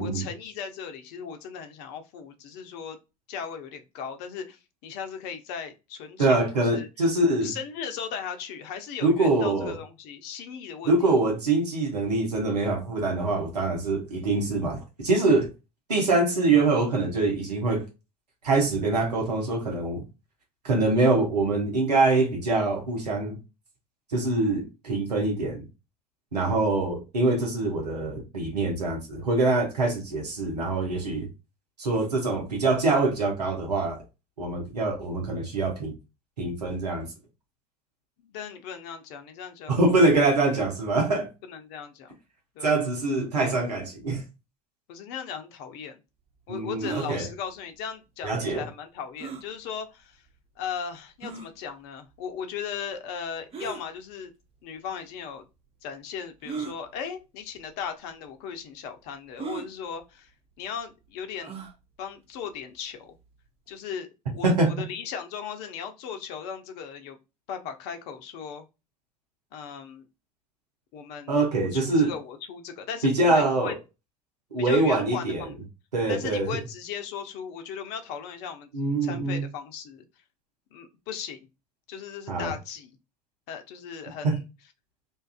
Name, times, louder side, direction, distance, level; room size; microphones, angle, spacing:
voice 1, 0.0-3.0 3.3-6.9 7.4-11.0 38.2-39.8 41.5-42.2 42.5-42.8 44.9-46.0 46.5-50.2 50.6-54.3 54.6-55.4 55.8-60.3 60.6-61.6 62.0-63.2 63.7-67.2 67.5-68.7 69.5-70.1 70.9-73.7 74.6-75.6 76.1-78.7 79.0-80.0 80.7-81.4 81.9-82.9 83.5-84.4, left 7 dB, 55° left, 0.6 m, -37 dB
voice 2, 6.2-7.5 9.0-9.7 10.9-15.5 15.9-17.9 18.4-20.0 20.6-23.4 24.1-25.6 26.3-31.3 31.8-34.0 34.4-35.9 36.4-37.1 39.7-41.3 42.6-44.2 46.5-47.3 48.2-48.6 64.4-64.7 71.3-72.1 73.0-73.7 74.5-75.5 75.9-76.5 78.7-79.4 82.3-82.5 84.2-84.3, right 2 dB, 85° right, 0.8 m, -24 dB
sound 1, 46.8-47.1 49.2-49.5 50.3-50.4 51.2-51.5 53.5-53.8 54.9-55.0 56.4-56.8 57.7-57.8 58.1-58.2 59.4-59.7 61.4-61.7, right 5 dB, 30° right, 0.8 m, -36 dB
2.5 x 2.4 x 2.3 m
figure-of-eight pair, 70°, 20 cm